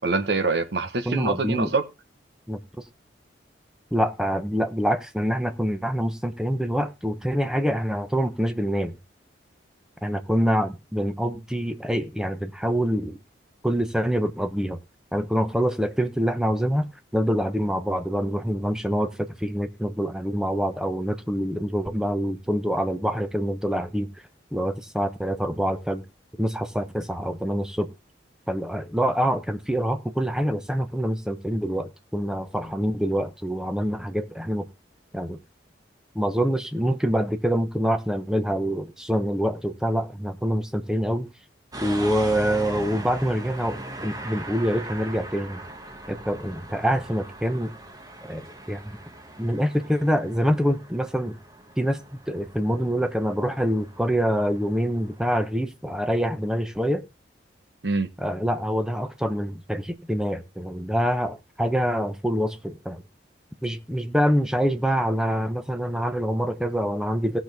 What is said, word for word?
ولا انت ايه رايك؟ ما حسيتش كنا النقطه دي مقضيين. ناقصاك؟ بص، لا آه، لا بالعكس، لان احنا كنا احنا مستمتعين بالوقت، وتاني حاجه احنا طبعا ما كناش بننام. احنا كنا بنقضي اي يعني بنحاول كل ثانيه بنقضيها. يعني كنا نخلص الاكتيفيتي اللي احنا عاوزينها، نفضل قاعدين مع بعض بقى، نروح نمشي نقعد في كافيه هناك، نفضل قاعدين مع بعض، او ندخل نروح بقى الفندق على البحر كده، نفضل قاعدين لغايه الساعه ثلاثة اربعة الفجر، نصحى الساعه تسعة او ثمانية الصبح. فلا لا، اه كان في ارهاق وكل حاجه، بس احنا كنا مستمتعين بالوقت، كنا فرحانين بالوقت، وعملنا حاجات احنا م- يعني ما اظنش ممكن بعد كده ممكن نعرف نعملها، خصوصا الوقت وبتاع. لا احنا كنا مستمتعين قوي. و... وبعد ما رجعنا بنقول يا ريت هنرجع تاني. انت انت قاعد في مكان، آه، يعني من الاخر كده، زي ما انت كنت مثلا. في ناس في المدن يقول لك انا بروح القريه يومين بتاع الريف اريح دماغي شويه. امم. آه لا، هو ده اكتر من تريح دماغ، يعني ده حاجه فوق الوصف. مش مش بقى مش عايش بقى على مثلا انا عامل عمارة كذا، او انا عندي بيت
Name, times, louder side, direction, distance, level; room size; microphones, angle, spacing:
voice 1, 0.0-1.8 57.8-58.1, right 3 dB, 65° right, 1.1 m, -25 dB
voice 2, 1.1-1.7 2.5-2.6 3.9-9.0 10.0-13.2 13.6-14.8 15.1-24.1 24.5-26.0 26.4-27.9 28.5-34.6 35.1-35.4 36.1-41.3 41.8-45.6 46.1-47.7 48.2-49.0 49.4-51.4 51.8-52.0 52.3-57.0 58.2-63.0 63.6-67.4, equal, 5° right, 1.0 m, -25 dB
sound 1, 41.7-55.4, right 1 dB, 20° right, 1.4 m, -40 dB
18.0 x 6.1 x 3.5 m
head